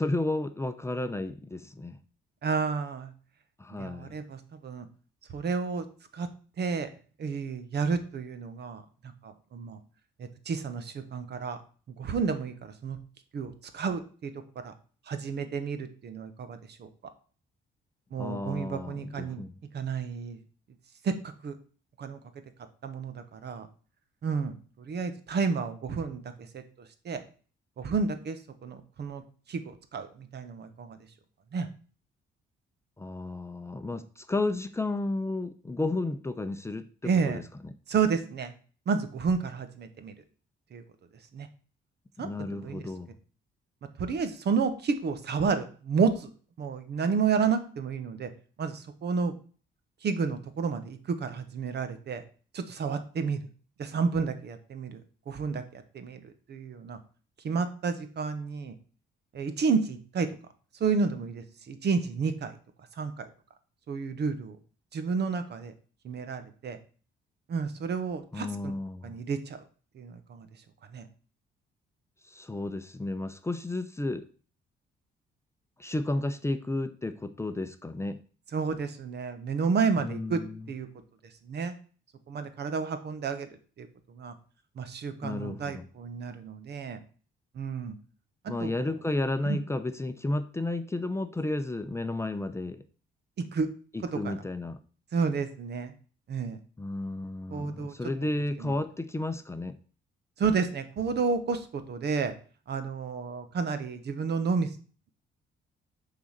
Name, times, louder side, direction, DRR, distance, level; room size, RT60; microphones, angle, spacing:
voice 1, 0.0-2.0 3.6-4.2 18.2-19.5 33.0-37.7 42.2-43.1 68.3-69.1 72.2-74.3 75.8-78.2 80.0-80.6 85.2-85.8 88.5-92.8 93.9-94.8 96.8-99.8, left 2 dB, 15° left, 9 dB, 0.7 m, -32 dB
voice 2, 2.4-3.1 3.8-4.9 5.3-5.8 6.1-6.3 6.6-6.9 7.2-9.8 10.2-11.6 12.0-13.0 13.3-14.3 14.6-14.7 15.1-16.9 18.1-19.4 19.7-20.4 21.0-21.6 22.0-22.2 22.8-23.7 24.2-27.2 27.8-29.2 29.5-31.0 31.5-31.7 37.0-37.4 37.9-38.5 38.9-40.2 40.7-40.8 41.3-41.5 42.2-42.8 44.0-46.3 46.6-48.3 48.6-49.4 50.0-52.2 52.5-53.5 53.8-55.0 55.3-57.0 57.4-58.7 59.3-60.3 60.8-62.6 62.9-63.2 63.9-64.6 64.9-65.7 66.0-66.8 67.5-68.7 69.0-69.6 69.9-70.5 70.9-71.0 78.5-80.4 80.7-80.9 81.2-81.7 82.3-83.5 83.8-84.3 84.8-87.0 87.5-87.9 88.4-88.7 89.4-89.6 93.4-93.7 94.1-94.3 95.1-95.9 96.3-96.6 97.5-97.9 98.6-98.7 100.4-102.3 102.7-104.7, right 5 dB, 55° right, 10 dB, 1.2 m, -31 dB
6.9 x 4.0 x 6.5 m, 0.40 s
cardioid pair, 90°, 20 cm